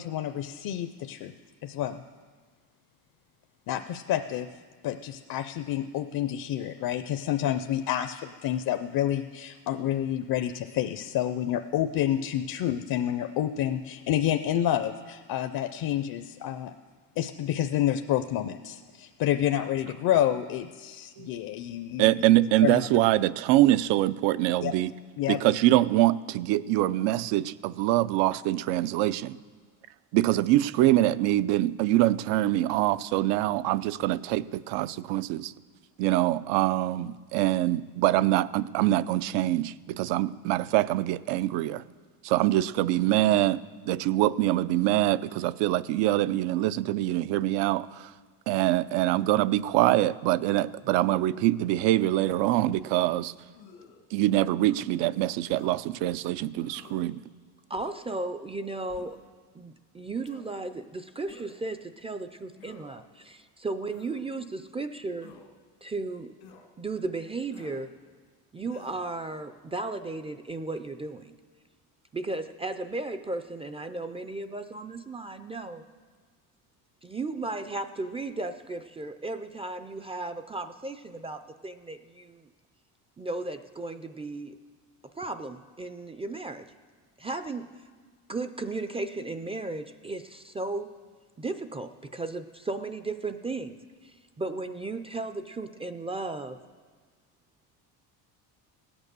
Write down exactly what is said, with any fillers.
to want to receive the truth as well. Not perspective, but just actually being open to hear it, right? Because sometimes we ask for things that we really aren't really ready to face. So when you're open to truth and when you're open, and again, in love, uh, that changes. Uh, it's because then there's growth moments. But if you're not ready to grow, it's, yeah. You, you and and, and that's why the tone is so important, L B, yep. Yep. Because you don't want to get your message of love lost in translation. Because if you screaming at me, then you done turn me off. So now I'm just gonna take the consequences, you know. Um, and but I'm not. I'm, I'm not gonna change because I'm. Matter of fact, I'm gonna get angrier. So I'm just gonna be mad that you whooped me. I'm gonna be mad because I feel like you yelled at me. You didn't listen to me. You didn't hear me out. And and I'm gonna be quiet. But and I, but I'm gonna repeat the behavior later on because you never reached me. That message got lost in translation through the screaming. Also, you know. Utilize it. The scripture says to tell the truth in love. So when you use the scripture to do the behavior, you are validated in what you're doing. Because as a married person, and I know many of us on this line know, you might have to read that scripture every time you have a conversation about the thing that you know that's going to be a problem in your marriage. Having good communication in marriage is so difficult because of so many different things. But when you tell the truth in love,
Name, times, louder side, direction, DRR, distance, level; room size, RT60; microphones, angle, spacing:
voice 1, 0.0-1.3 1.6-2.0 3.7-4.5 4.8-16.7 17.2-22.1 22.6-22.9 24.6-24.7 25.2-25.4, left 11 dB, 55° left, 9 dB, 0.6 m, -29 dB
voice 2, 22.0-24.9 25.3-29.4 30.1-35.5 36.0-41.8 42.2-43.6 43.9-48.1 48.5-53.3 54.1-57.2, right 15 dB, 85° right, 16 dB, 0.6 m, -24 dB
sound 1, 53.5-54.0 54.6-54.9 55.6-55.8 56.6-57.1 57.7-58.1 58.9-59.3 60.2-60.4 61.3-61.7 62.6-63.1 63.9-64.3 65.2-65.5 66.4-66.7 67.5-67.8 68.7-69.0, left 5 dB, 90° left, 2.2 m, -52 dB
voice 3, 57.7-59.2 59.5-65.3 65.8-66.3 66.8-67.9 68.5-71.3 72.1-75.8 77.0-82.5 83.2-84.6 85.2-86.7 87.2-87.7 88.3-90.9 91.4-96.6, right 3 dB, 15° right, 10 dB, 0.3 m, -35 dB
16.5 x 8.9 x 6.7 m, 1.5 s
cardioid pair, 130°, 42 cm